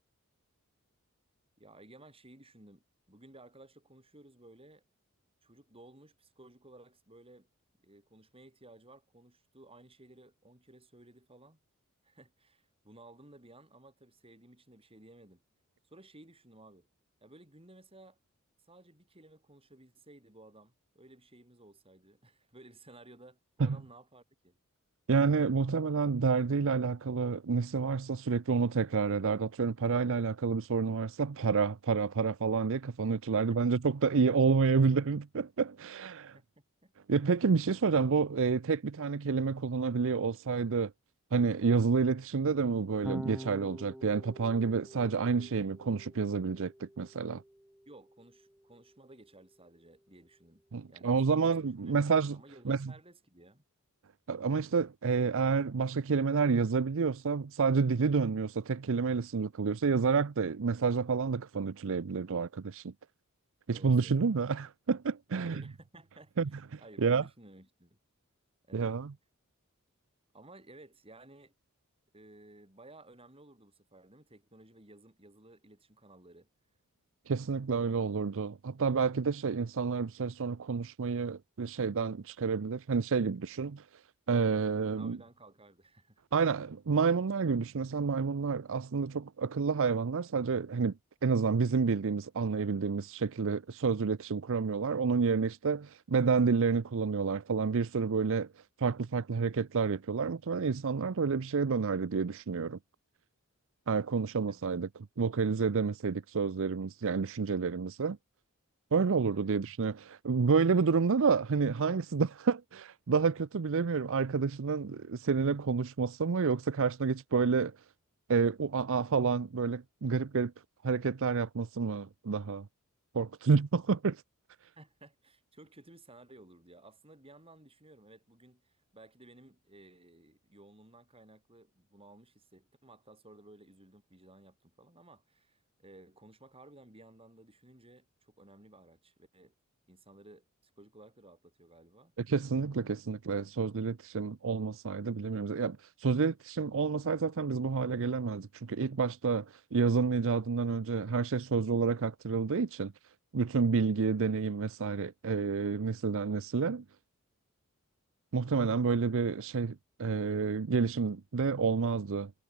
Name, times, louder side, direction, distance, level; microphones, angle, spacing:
voice 1, 1.6-4.8 5.4-7.5 7.8-11.6 12.0-15.4 15.9-16.9 17.2-18.2 18.6-24.6 33.3-33.6 36.3-36.5 36.8-36.9 47.9-50.6 50.9-53.6 63.7-64.3 65.3-66.3 66.8-68.0 68.7-68.9 70.3-71.5 72.1-76.5 84.9-86.2 104.5-104.7 109.3-109.5 124.8-139.5 139.9-140.5 140.8-142.1 142.8-143.0, right 2 dB, 25° right, 7.1 m, -56 dB
voice 2, 25.1-36.4 37.1-40.9 41.3-47.4 50.7-52.4 52.7-52.9 54.3-62.9 63.7-65.6 66.4-67.2 68.7-69.1 77.3-83.8 84.3-85.2 86.3-90.9 91.2-98.5 98.8-102.8 103.9-104.9 105.2-108.2 108.9-117.7 118.3-120.5 120.8-122.7 123.1-124.2 142.3-152.9 153.3-156.8 158.3-162.3, right 5 dB, 65° right, 0.6 m, -29 dB
Electric guitar / Bass guitar, 43.0-49.4, equal, 5° right, 1.6 m, -47 dB
head